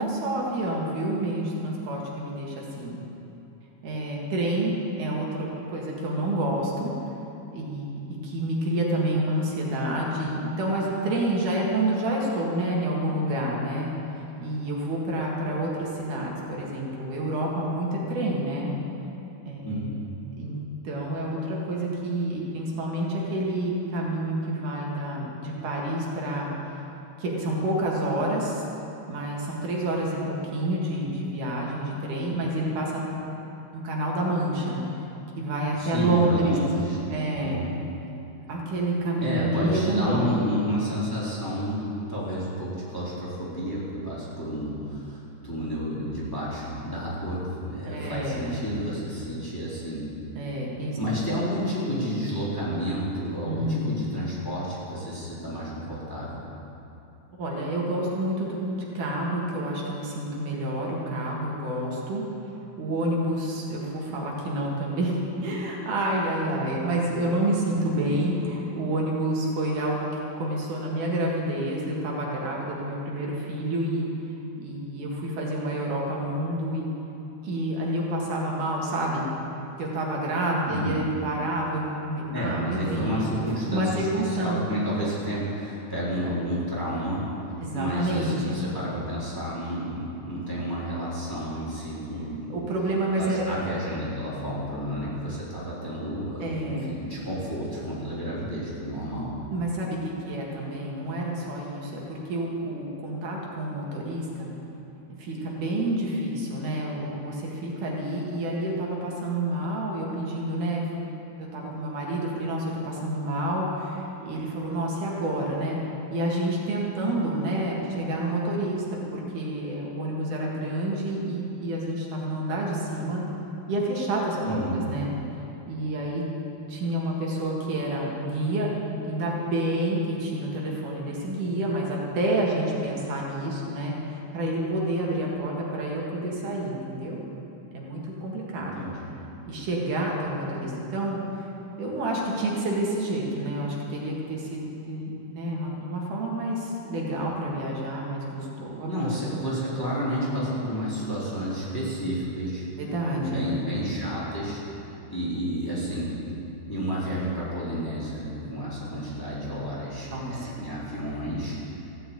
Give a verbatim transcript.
Não só o avião, viu, o meio de transporte que me deixa assim. Eh, trem é outra coisa que eu não gosto e e que me cria também uma ansiedade. Então, mas o trem já é quando já estou, né, em algum lugar, né, e eu vou para pra outras cidades, por exemplo, Europa muito é trem, né. Eh, Uhum. então é outra coisa que principalmente aquele caminho que vai da de Paris pra que são poucas horas, mas são três horas e pouquinho de de viagem de trem, mas ele passa no no Canal da Mancha, que vai até Sim, Londres. Londres. É, aquele É, caminho pode te dar uma uma uma sensação, talvez um pouco de claustrofobia quando passa por um túnel debaixo d'água. Eh, faz É. sentido você se sentir assim. É, esse Mas tem algum tipo de deslocamento, algum tipo de transporte que você se sinta mais confortável? Olha, eu gosto muito do de carro, que eu acho que eu me sinto melhor, o carro eu gosto. O ônibus eu vou falar que não também. Ai, ai, ai, mas eu não me sinto bem. O ônibus foi algo que começou na minha gravidez, eu estava grávida do meu primeiro filho e e eu fui fazer uma Europa Mundo e e ali eu passava mal, sabe, porque eu estava grávida e aí Uhum. ele parava, eu É, vomitava, mas aí foi uma enfim, uma circunstância especial circunstân também, talvez você tenha pego um algum trauma, mas assim, se Exatamente. você parar pra pensar, não não tem uma relação em si com O problema com mas é estar viajando daquela forma, o problema é que você estava tendo, É. enfim, desconforto por conta da gravidez, que é normal. Mas sabe o que que é também? Não era só isso, é porque o o contato com o motorista fica bem difícil, né, o você fica ali e ali eu estava passando mal, eu pedindo, né, eu estava com meu marido, eu falei: "Nossa, eu tô passando mal", ele falou: "Nossa, e agora, né?". E a gente tentando, né, chegar no motorista, porque o ônibus era grande e e a gente estava no andar de cima e é fechado as portas, Uhum. né. E aí tinha uma pessoa que era um guia, ainda bem que tinha o telefone desse guia, mas até a gente pensar nisso, né, pra ele poder abrir a porta pra eu poder sair, entendeu. É muito complicado. Entendi. E chegar até o motorista. Então, eu não acho que tinha que ser desse jeito, né, eu acho que teria que ter sido de né, uma uma forma mais legal pra viajar, mais Não, gostosa. você você claramente passou por umas situações específicas, Verdade. bem bem chatas e e assim, em uma viagem pra Polinésia com essa quantidade de horas, Nossa. eh, em aviões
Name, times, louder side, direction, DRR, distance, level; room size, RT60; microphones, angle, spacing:
voice 1, 0.0-3.0 3.8-6.9 7.5-14.0 14.4-18.8 19.4-19.9 20.4-20.6 20.8-26.5 27.2-28.6 29.1-33.1 33.7-34.8 35.4-36.6 37.1-37.6 38.5-40.3 47.9-48.6 50.4-51.2 53.4-53.9 57.4-62.2 62.8-70.1 70.4-74.1 74.6-76.9 77.4-79.2 79.8-83.3 83.7-84.6 87.6-88.6 92.5-93.4 96.4-96.9 99.5-104.5 105.2-110.8 111.4-118.8 119.1-123.2 123.7-124.6 124.9-125.1 125.7-126.2 126.7-128.7 129.0-137.2 137.7-138.9 139.5-141.5 141.8-149.2 152.8-153.5 160.1-160.5, right 1 dB, 75° right, -3 dB, 3.4 m, -28 dB
voice 2, 19.6-20.0 35.8-37.0 37.4-37.7 39.2-50.1 51.0-56.4 80.7-81.0 82.3-87.3 87.7-92.6 93.2-99.3 124.4-124.8 138.6-139.1 148.8-152.6 153.2-156.1 156.7-161.6, equal, 5° left, -9 dB, 3.5 m, -31 dB
15.0 x 8.5 x 8.6 m, 2.9 s
omnidirectional pair, 3.6 m